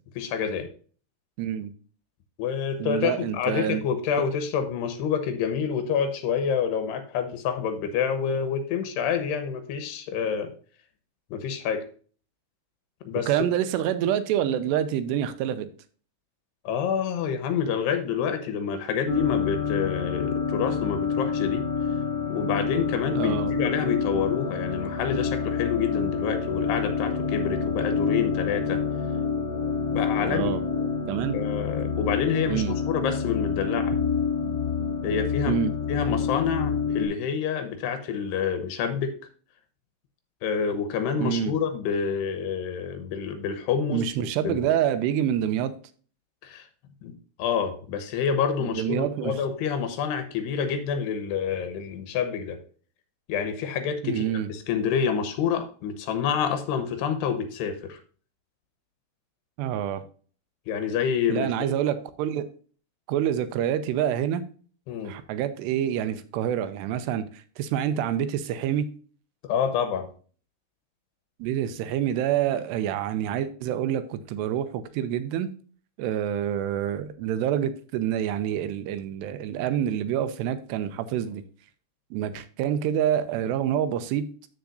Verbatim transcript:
ما فيش حاجة تاني. إمم. وت لأ تاخد أنت قعدتك وبتاع ك وتشرب مشروبك الجميل وتقعد شوية ولو معاك حد صاحبك بتاع و وتمشي عادي يعني ما فيش آآ ما فيش حاجة. بس والكلام ده لسه لغاية دلوقتي والّا دلوقتي الدنيا اختلفت؟ آه يا عم ده لغاية دلوقتي، لمّا الحاجات دي ما بت التراث ما بتروحش دي، وبعدين كمان بيزيدوا آه. عليها بيطوّروها، يعني المحل ده شكله حلو جدًا دلوقتي والقعدة بتاعته كبرت وبقى دورين، تلاتة بقى عالمي. آه، كمان! آآ وبعدين هي مش إمم. مشهورة بس بالمدلعة، هي فيها إمم. فيها مصانع اللي هي بتاعة المشبِّك آآ وكمان إمم. مشهورة ب بال بالحُمُّص مش مشبِّك وب ده بييجي من دمياط؟ آه، بس هي برضه مشهورة دمياط بالموضوع ده مش وفيها مصانع كبيرة جدًا لل للمشبِّك ده، يعني في حاجات كتيرة في إمم. إسكندرية مشهورة متصنّعة أصلًا في طنطا وبتسافر. آه. يعني زي لأ أنا عايز أقول لك كل كل ذكرياتي بقى هنا إمم. حاجات إيه، يعني في القاهرة، يعني مثلًا تسمع أنت عن بيت السحيمي؟ آه طبعًا. بيت السحيمي ده يعني عايز أقول لك كنت باروحه كتير جدًا، آآ لدرجة إن يعني ال ال الأمن اللي بيقف هناك كان حافظني، مكان كده رغم إن هو بسيط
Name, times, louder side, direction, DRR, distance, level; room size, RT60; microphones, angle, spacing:
voice 1, 0.2-0.7 2.4-10.5 11.3-11.8 13.0-13.3 16.6-21.6 22.3-28.8 29.9-30.6 31.3-34.0 35.0-35.6 35.9-39.1 40.4-44.7 46.4-46.6 47.0-47.1 47.4-52.6 53.3-58.0 60.7-61.7 64.9-65.1 69.4-70.1, left 7 dB, 80° left, 8 dB, 3.2 m, -28 dB
voice 2, 1.4-1.7 2.8-3.8 13.3-15.7 23.2-23.5 30.2-30.6 31.1-31.4 32.5-32.8 35.5-35.7 41.2-41.5 43.9-45.7 48.6-49.3 54.0-54.5 59.6-60.0 61.3-62.5 63.1-64.4 65.1-68.9 71.4-75.5 76.0-81.4 82.1-84.3, right 10 dB, 85° right, 11 dB, 2.9 m, -27 dB
sound 1, 19.1-37.1, left 5 dB, 20° left, 1.3 m, -27 dB
13.5 x 4.7 x 2.6 m, 0.42 s
omnidirectional pair, 4.8 m